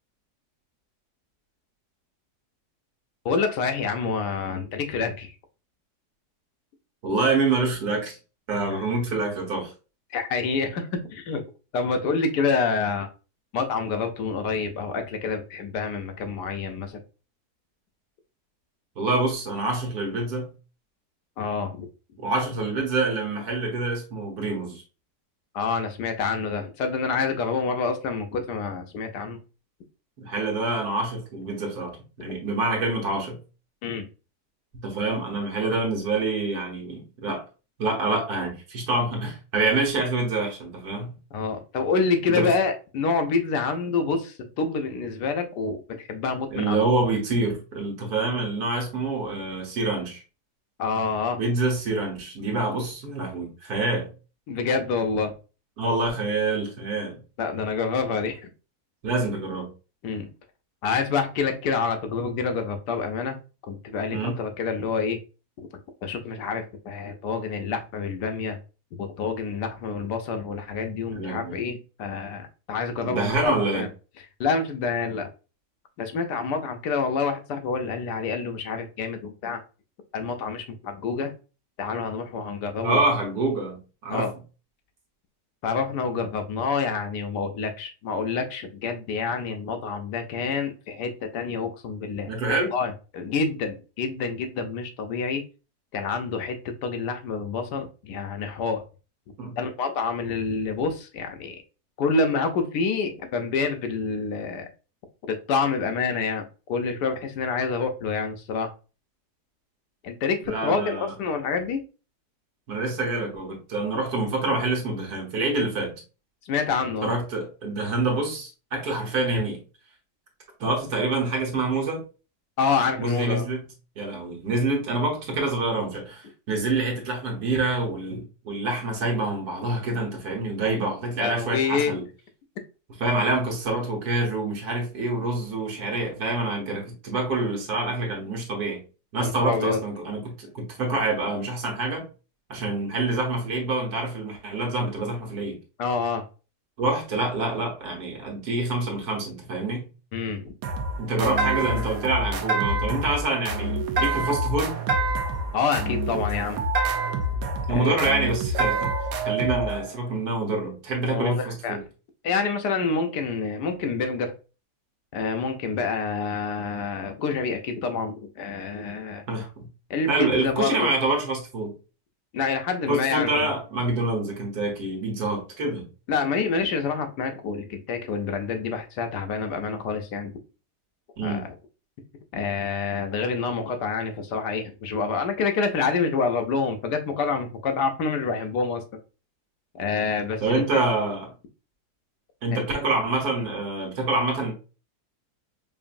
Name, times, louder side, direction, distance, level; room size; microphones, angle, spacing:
voice 1, 3.2-5.3 8.7-8.8 10.1-11.4 11.7-13.1 13.5-17.0 21.4-21.9 25.5-29.4 33.8-34.1 41.3-46.8 50.8-51.4 54.5-55.3 57.4-58.4 60.0-60.3 60.8-63.4 63.6-65.2 65.6-65.7 66.0-68.6 68.9-73.9 74.4-75.3 76.0-79.6 80.1-81.3 81.8-83.0 84.1-84.3 85.6-95.4 95.9-98.8 99.6-101.6 102.0-104.7 105.3-108.7 110.0-111.8 116.4-117.2 122.6-123.4 131.2-131.9 139.2-139.8 145.8-146.2 150.1-150.5 155.5-156.6 157.7-158.0 161.0-161.8 162.2-164.3 165.1-169.2 169.9-170.9 172.3-173.3 176.1-180.3 181.2-181.5 182.3-188.8 189.7-190.8 192.5-192.6, left 5 dB, 80° left, 1.3 m, -27 dB
voice 2, 7.0-8.2 8.5-9.7 19.0-20.5 22.2-24.8 30.2-33.4 34.8-37.4 37.8-41.2 42.3-42.5 46.5-50.2 51.4-54.1 55.8-57.2 59.0-59.7 64.1-64.4 71.1-71.5 73.0-73.9 82.8-84.3 92.3-92.7 99.4-99.5 110.5-111.1 112.7-116.0 117.0-119.6 120.6-122.0 123.0-123.7 124.0-132.0 133.0-138.8 139.1-142.1 142.5-145.5 146.8-149.9 151.0-154.8 157.7-159.0 159.2-161.8 169.3-169.7 170.1-171.7 172.9-175.9 181.2-181.4 190.4-191.3 192.4-194.5, right 2 dB, 65° right, 1.6 m, -26 dB
sound 1, 150.6-160.1, right 1 dB, 85° right, 1.2 m, -29 dB
sound 2, 151.4-151.9 152.5-153.0 154.0-154.5 154.9-155.4 156.7-157.3 158.6-159.1, right 4 dB, 45° right, 1.0 m, -26 dB
4.9 x 2.6 x 2.5 m
omnidirectional pair, 1.8 m